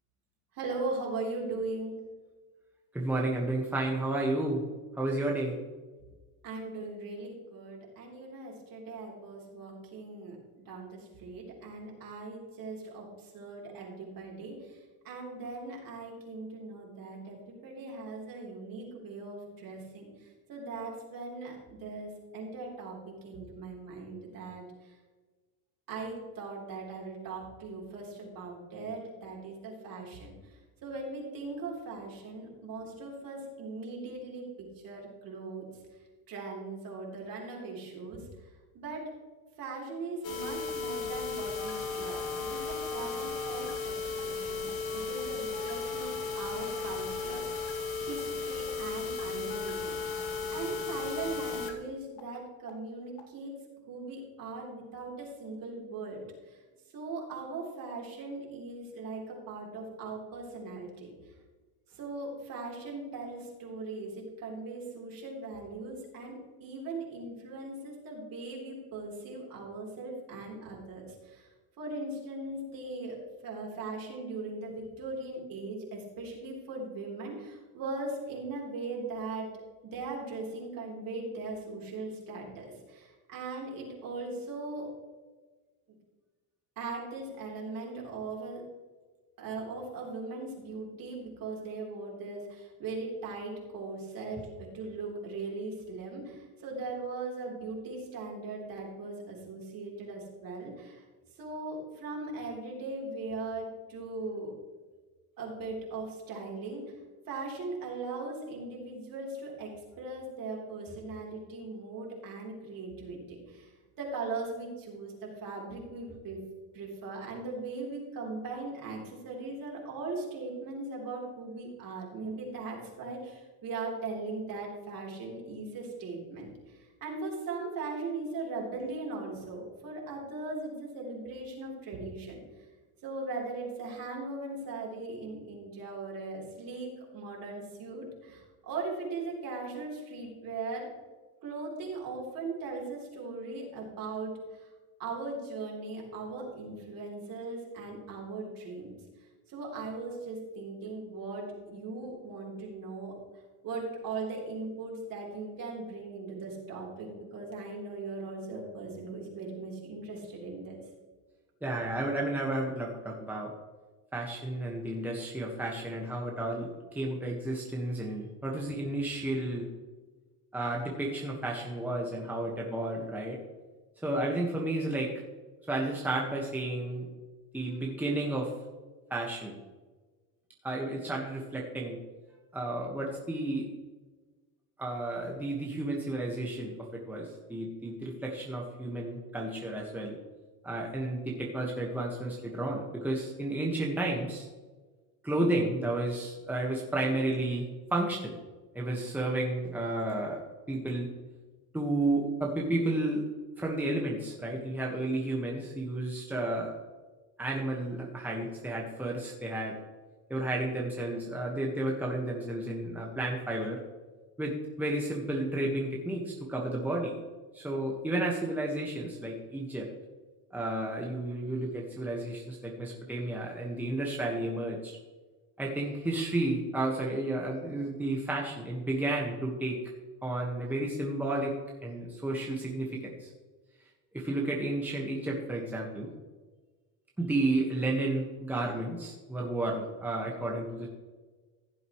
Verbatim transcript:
Hello, how are you doing? Good morning. I'm doing fine. How are you? How was your day? I'm doing really good. And you know, yesterday I was walking down the street and I just observed everybody. And then I came to know that everybody has a unique way of dressing. So that's when this entire topic came to my mind that I thought that I will talk to you first about it. That is the fashion. So, when we think of fashion, most of us immediately picture clothes, trends, or the runaway shoes. But fashion is much more than what we wear. It is a process of expression, it is a reflection of our culture, history, and identity, and silent language that communicates who we are without a single word. So, our fashion is like a part of our personality. So, fashion tells stories, it conveys social values, and even influences the way we perceive ourselves and others. For instance, the uh, fashion during the Victorian age, especially for women, was in a way that their dressing conveyed their social status, and it also had this element of a uh, of a woman's beauty because they wore this very tight corset to look really slim. So there was a beauty standard that was associated as well. So from everyday wear to a bit of styling, fashion allows individuals to express their personality, mood, and creativity. The colors we choose, the fabric we pref- prefer, and the way we combine accessories are all statements about who we are. Maybe that's why we are telling that fashion is a statement. And for some, fashion is a rebellion also. For others, it's a celebration of tradition. So, whether it's a hand woven sari in India or a sleek modern suit, or if it is a casual streetwear, clothing often tells a story about our journey, our influences, and our dreams. So, I was just thinking what you want to know, what all the inputs that you can bring into this topic, because I know you're also a person who is very much interested in this. Yeah, yeah, I would. I mean, I, I would love to talk about fashion and the industry of fashion and how it all came into existence and what was the initial uh, depiction of fashion was and how it evolved, right? So I think for me is like, so I'll just start by saying the beginning of fashion. I it started reflecting uh, what's the uh, the the human civilization of it was the, the the reflection of human culture as well, uh, and the technological advancements later on. Because in ancient times, clothing that was uh, it was primarily functional. It was serving uh, people to uh, pe- people from the elements. Right, you have early humans used uh, animal hides. They had furs. They had they were hiding themselves. Uh, they they were covering themselves in uh, plant fiber with very simple draping techniques to cover the body. So even as civilizations like Egypt, uh, you you look at civilizations like Mesopotamia and the Indus Valley emerged. I think history, uh, sorry, yeah, uh, the fashion, it began to take on a very symbolic and social significance. If you look at ancient Egypt, for example, the linen garments were worn uh, according to the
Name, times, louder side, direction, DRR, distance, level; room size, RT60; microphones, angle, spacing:
voice 1, 0.5-1.9 6.4-24.9 25.9-30.6 30.8-35.7 36.3-38.2 38.7-39.1 39.6-47.4 48.0-50.0 50.5-53.5 53.9-56.2 56.5-56.6 56.9-61.1 61.9-71.5 71.8-79.5 79.8-84.9 86.8-88.6 89.4-101.0 101.4-104.5 105.4-106.9 107.3-113.7 114.0-116.4 116.7-132.4 133.0-140.9 141.4-144.7 145.0-148.9 149.5-153.2 153.6-160.8, right 3 dB, 45° right, -1 dB, 3.7 m, -39 dB
voice 2, 2.9-4.7 4.9-5.6 161.6-163.5 164.1-166.7 166.9-169.7 170.5-173.4 174.0-175.1 175.7-177.1 177.5-178.5 179.1-179.6 180.6-182.0 182.5-183.7 184.8-190.2 190.6-194.5 195.2-198.3 198.7-200.4 200.7-201.1 201.7-203.2 203.6-206.7 207.4-209.7 210.3-213.8 214.4-217.2 217.5-219.9 220.5-225.0 225.6-229.8 230.2-231.5 231.8-233.3 234.1-236.1 237.2-240.9, right 2 dB, 5° right, -2 dB, 1.4 m, -32 dB
the montage of noises, 40.2-51.7 52.2-52.3 52.7-52.8 53.2-53.3, left 4 dB, 55° left, 2.3 m, -35 dB
15.5 x 7.8 x 3.1 m, 1.3 s
supercardioid pair, 130°, 46 cm